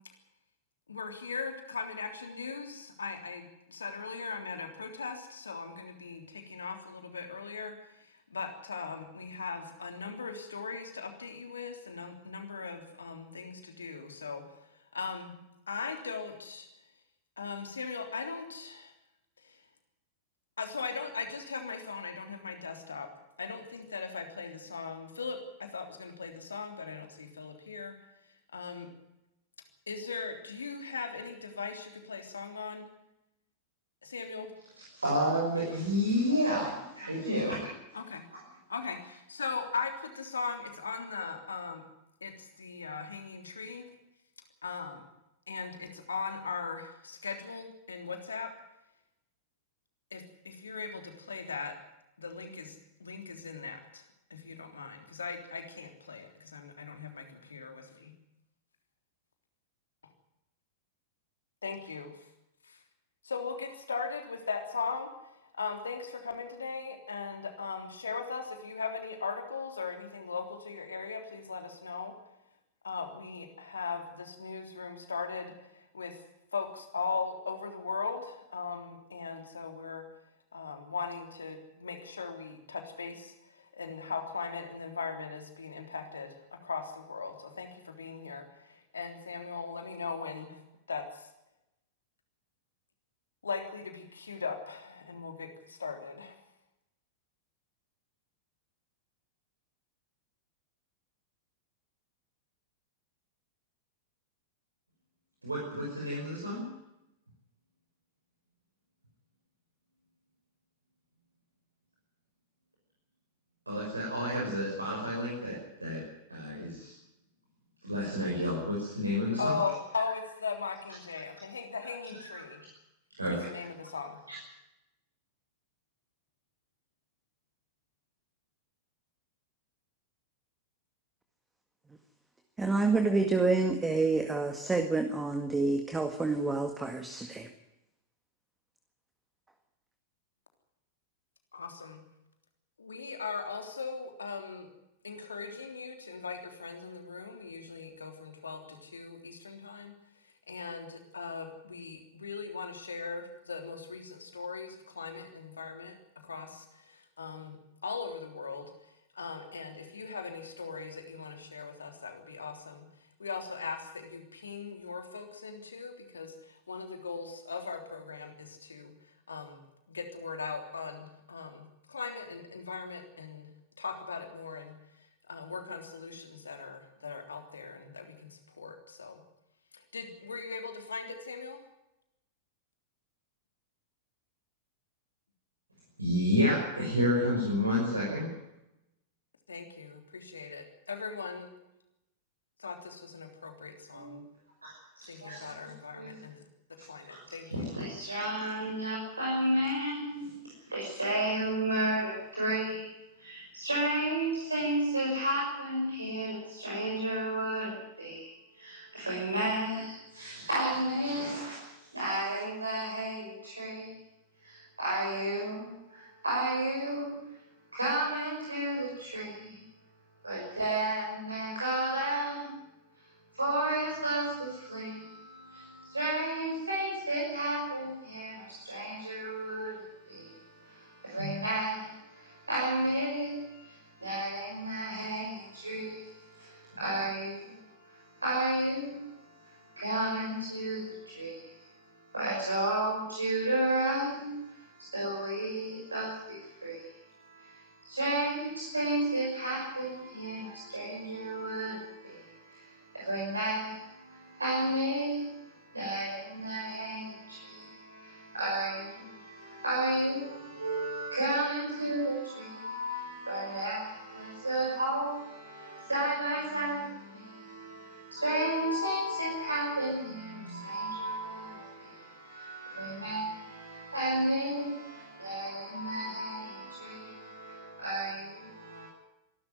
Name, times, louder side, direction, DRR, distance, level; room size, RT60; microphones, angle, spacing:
voice 1, 0.9-15.3 15.7-16.7 17.4-18.9 19.4-19.6 20.6-23.1 23.4-27.9 28.5-28.9 29.9-32.9 34.0-34.5 37.0-37.6 37.9-38.2 38.7-41.8 42.2-43.8 44.6-45.0 45.5-48.5 50.1-51.7 52.2-54.0 54.3-58.1 61.6-62.3 62.6-62.8 63.2-72.1 72.8-76.2 76.5-80.0 80.5-90.6 90.9-91.3 93.4-96.3 119.4-122.6 123.3-124.2 141.5-142.0 142.8-144.7 145.0-149.9 150.2-156.0 156.2-157.6 157.8-158.7 159.1-168.9 169.3-169.6 169.9-173.5 173.8-174.7 175.3-179.2 179.7-181.6 189.5-191.5 192.6-194.2 195.1-196.4 196.8-197.7, left 5 dB, 75° left, 5 dB, 3.3 m, -39 dB
voice 2, 34.9-37.7 105.4-106.7 113.7-116.0 116.3-116.9 117.8-119.6 122.2-122.4 123.2-123.5 124.3-124.4 186.0-188.3 193.9-194.2 194.6-195.5 195.9-196.2 197.1-197.2 197.5-200.4 200.7-202.9 203.2-214.0 214.4-217.4 217.7-219.6 220.2-222.5 223.3-278.9, right 1 dB, 80° right, -2 dB, 5.9 m, -32 dB
voice 3, 132.6-137.5, right 3 dB, 10° right, 7 dB, 1.9 m, -28 dB
26.0 x 12.5 x 9.4 m, 0.89 s
figure-of-eight pair, 95°, 0 cm